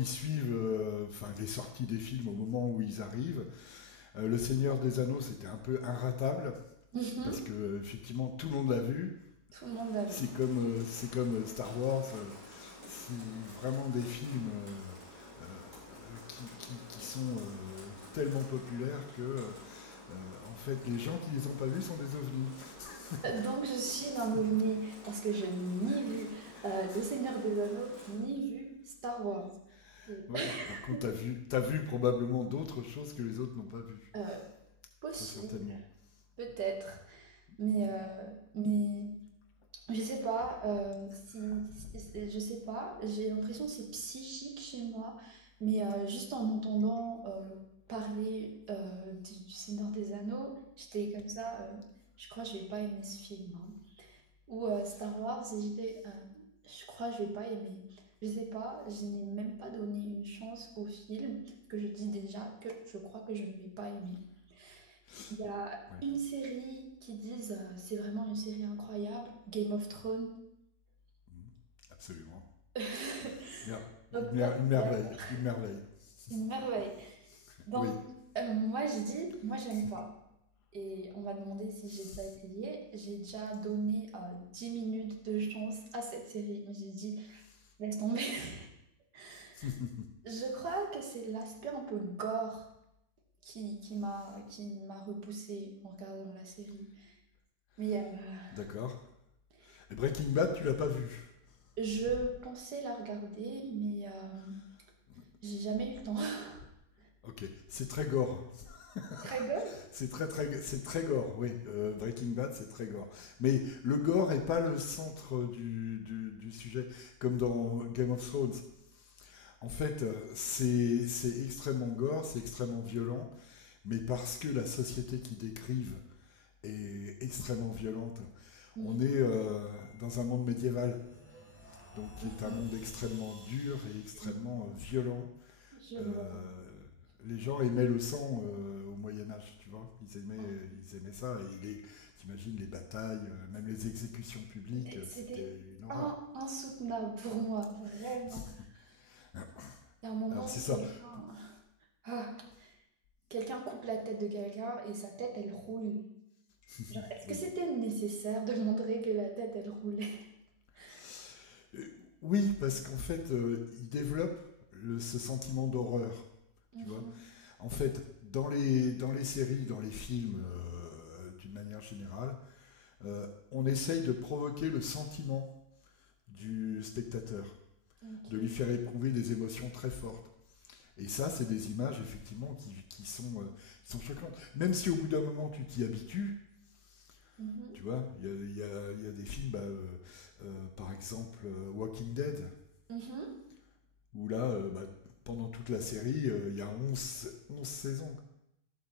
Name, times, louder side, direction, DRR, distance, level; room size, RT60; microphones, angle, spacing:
voice 1, 0.0-6.6 7.2-9.1 10.1-23.2 24.2-24.3 25.9-26.0 26.5-26.7 29.8-34.1 35.2-35.8 65.1-65.3 65.9-66.0 71.3-71.5 72.0-72.4 73.7-73.9 74.2-76.4 77.3-77.9 81.9-82.3 89.3-89.9 98.5-99.0 99.6-101.3 105.1-105.2 107.2-109.4 110.0-118.6 118.9-131.0 131.9-136.9 137.2-146.1 148.0-148.4 148.9-149.8 150.3-151.0 156.6-157.4 160.8-164.4 164.7-166.2 166.8-175.5 176.3-177.5 178.3-180.2 180.7-186.3 186.9-187.2 187.7-192.5 194.1-194.9 195.3-198.2, left 7 dB, 80° left, 5 dB, 1.3 m, -36 dB
voice 2, 6.9-7.5 9.5-10.2 23.2-29.5 30.1-31.1 34.1-34.5 35.0-35.7 36.4-39.2 39.9-47.6 47.9-51.8 52.2-54.2 54.5-64.2 64.6-65.0 65.3-70.4 72.8-73.8 74.1-74.9 75.2-75.4 76.3-77.2 77.6-78.0 78.4-80.1 80.7-87.4 87.8-88.7 89.1-89.7 90.2-92.7 93.4-97.1 97.8-98.6 99.6-99.8 101.8-104.6 105.4-106.6 109.2-109.8 128.8-129.0 132.2-132.6 134.2-134.5 135.7-136.4 140.4-140.8 144.8-145.5 145.9-148.5 150.0-151.6 152.0-152.7 153.3-156.1 156.9-160.3 160.8-161.1 166.7-167.2 178.0-178.5 187.4-187.8 192.9-193.4, right 4 dB, 85° right, 2 dB, 1.9 m, -37 dB
Rain, 9.5-28.3, left 1 dB, 25° right, 4.1 m, -51 dB
sound 1, 129.8-134.3, equal, 5° right, 3.4 m, -54 dB
12.5 x 7.7 x 2.7 m, 0.79 s
omnidirectional pair, 1.7 m